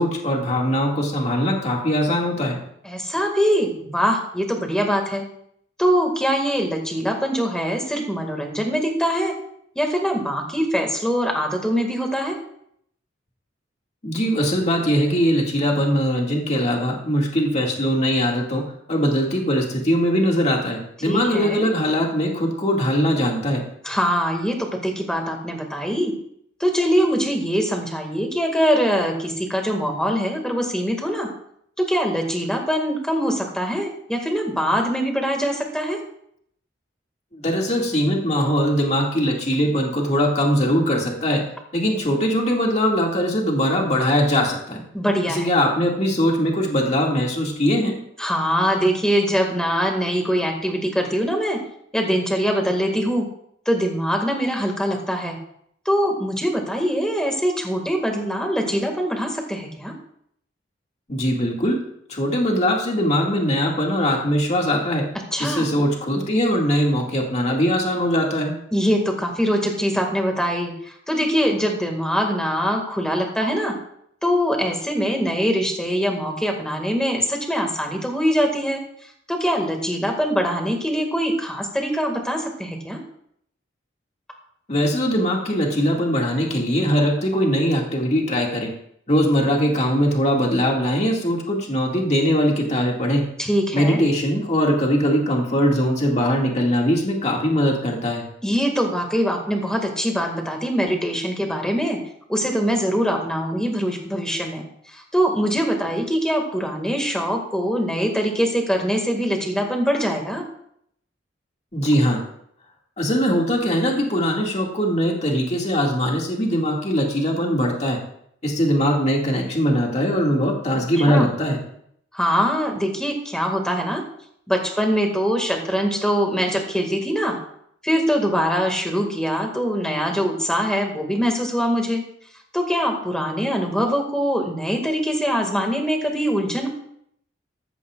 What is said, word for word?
सोच और भावनाओं को सँभालना काफ़ी आसान होता है। ऐसा भी? वाह! ये तो बढ़िया बात है। तो क्या ये लचीलापन जो है सिर्फ मनोरंजन में दिखता है या फिर ना बाकी फैसलों और आदतों में भी होता है? जी, असल बात ये है कि ये लचीलापन मनोरंजन के अलावा मुश्किल फैसलों, नई आदतों और बदलती परिस्थितियों में भी नज़र आता है। ठीक दिमाग है। अलग-अलग हालात में खुद को ढालना जानता है। हाँ, ये तो पते की बात आपने बताई। तो चलिए मुझे ये समझाइए कि अगर अ, किसी का जो माहौल है अगर वो सीमित हो ना, तो क्या लचीलापन कम हो सकता है या फिर ना बाद में भी बढ़ाया जा सकता है? दरअसल सीमित माहौल दिमाग की लचीलेपन को थोड़ा कम ज़रूर कर सकता है, लेकिन छोटे-छोटे बदलाव लाकर इसे दोबारा बढ़ाया जा सकता है। बढ़िया वैसे है। क्या आपने अपनी सोच में कुछ बदलाव महसूस किए हैं? हाँ, देखिए जब ना नई कोई एक्टिविटी करती हूँ ना मैं या दिनचर्या बदल लेती हूँ, तो दिमाग ना मेरा हल्का लगता है। तो मुझे बताइए ऐसे छोटे बदलाव लचीलापन बढ़ा सकते हैं क्या? जी बिल्कुल, छोटे बदलाव से दिमाग में नयापन और आत्मविश्वास आता है। अच्छा। इससे सोच खुलती है और नए मौके अपनाना भी आसान हो जाता है। ये तो काफी रोचक चीज आपने बताई। तो देखिए जब दिमाग ना खुला लगता है ना, तो ऐसे में नए रिश्ते या मौके अपनाने में सच में आसानी तो हो ही जाती है। तो क्या लचीलापन बढ़ाने के लिए कोई खास तरीका आप बता सकते हैं क्या? वैसे तो दिमाग की लचीलापन बढ़ाने के लिए हर हफ्ते कोई नई एक्टिविटी ट्राई करें। रोजमर्रा के काम में थोड़ा बदलाव लाएं या सोच को चुनौती देने वाली किताबें पढ़ें। ठीक है। मेडिटेशन और कभी-कभी कंफर्ट जोन से बाहर निकलना भी इसमें काफी मदद करता है। ये तो वाकई आपने बहुत अच्छी बात बता दी मेडिटेशन के बारे में। उसे तो मैं जरूर अपनाऊंगी भरुष- भविष्य में। तो मुझे बताइए कि क्या पुराने शौक को नए तरीके से करने से भी लचीलापन बढ़ जाएगा? जी हाँ, असल में होता क्या है ना कि पुराने शौक को नए तरीके से आजमाने से भी दिमाग की लचीलापन बढ़ता है। इससे दिमाग नए कनेक्शन बनाता है और अनुभव ताजगी भरा अच्छा। लगता है। हाँ, देखिए क्या होता है ना, बचपन में तो शतरंज तो मैं जब खेलती थी ना, फिर तो दोबारा शुरू किया तो नया जो उत्साह है वो भी महसूस हुआ मुझे। तो क्या पुराने अनुभवों को नए तरीके से आजमाने में कभी उलझन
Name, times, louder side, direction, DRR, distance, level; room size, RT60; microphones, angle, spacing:
voice 1, 0.0-2.6 14.0-23.6 37.3-44.8 45.3-48.0 61.1-61.8 62.1-65.1 65.4-68.5 84.7-88.7 89.1-93.3 93.7-98.2 111.7-112.2 113.0-118.0 118.4-121.6, equal, 35° left, 0 dB, 2.1 m, -21 dB
voice 2, 2.8-5.2 5.8-9.3 9.8-12.4 21.1-21.7 23.8-26.1 26.6-31.3 31.8-36.0 44.9-45.5 48.2-51.6 51.9-53.3 53.7-55.4 55.9-59.9 65.3-65.6 68.7-73.8 74.2-78.8 79.3-83.0 93.4-94.0 98.4-102.0 102.3-104.6 104.9-110.5 121.1-121.3 122.1-124.0 124.5-127.4 127.8-132.0 132.5-136.7, equal, 5° left, 2 dB, 1.9 m, -23 dB
14.5 x 14.0 x 2.4 m, 0.69 s
head